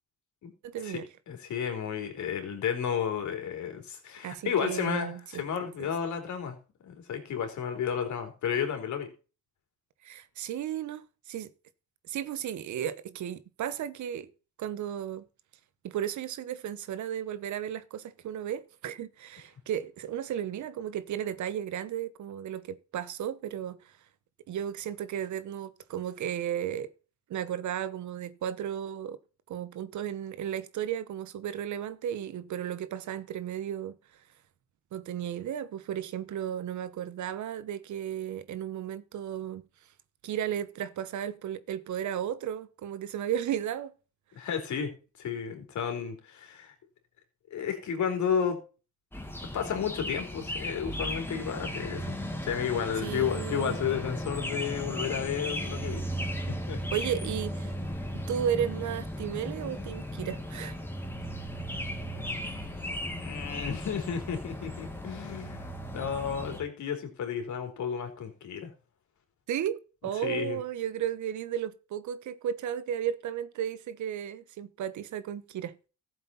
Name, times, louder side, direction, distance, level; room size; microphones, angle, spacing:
voice 1, 0.6-1.1 4.2-5.4 5.8-5.9 10.0-11.5 12.1-14.3 14.6-15.2 15.8-23.9 24.5-26.9 27.3-29.2 29.5-34.0 34.9-39.6 40.2-43.9 53.0-53.8 56.9-57.7 58.3-60.8 69.5-75.8, right 10 dB, 70° right, 1.2 m, -34 dB
voice 2, 1.3-6.6 6.8-9.1 44.3-44.9 45.2-46.7 47.5-48.6 49.5-52.2 52.4-56.0 56.5-56.8 62.1-62.8 63.2-68.7 70.2-70.6, left 7 dB, 70° left, 3.6 m, -32 dB
sound 1, 49.1-66.6, equal, 5° left, 2.2 m, -36 dB
14.5 x 7.7 x 4.1 m
cardioid pair, 90°, 30 cm